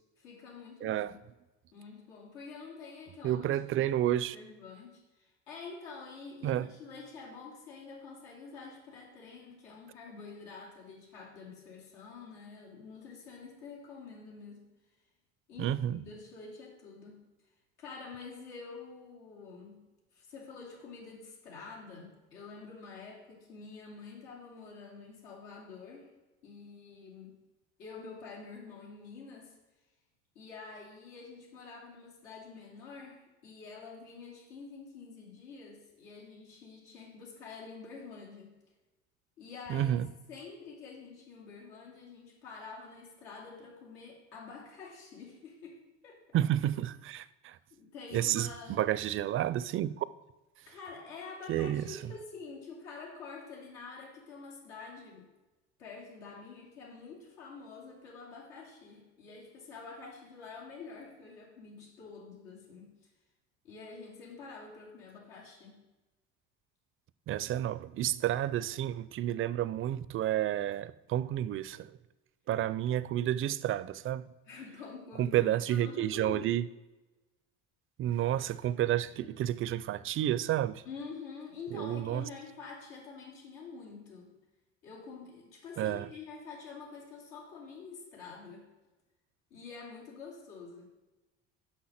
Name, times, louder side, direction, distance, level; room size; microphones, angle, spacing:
voice 1, 0.2-1.2 1.7-3.5 3.8-14.7 15.5-17.2 17.8-19.9 20.1-26.1 26.4-27.3 27.8-29.6 30.3-38.5 39.4-39.9 40.3-45.8 46.0-46.4 47.7-48.9 50.7-55.3 55.8-63.0 63.6-65.8 74.5-76.6 80.8-84.3 84.8-88.7 89.5-90.8, left 4 dB, 90° left, 2.5 m, -47 dB
voice 2, 0.8-1.1 3.2-4.4 6.4-6.7 15.6-16.0 39.7-40.1 46.3-47.6 48.1-50.1 51.5-52.0 67.3-71.9 72.5-74.3 75.2-76.6 78.0-80.8 81.7-82.2 85.8-86.1, right 12 dB, 40° right, 0.4 m, -30 dB
6.5 x 5.4 x 5.8 m
supercardioid pair, 85°, 35 cm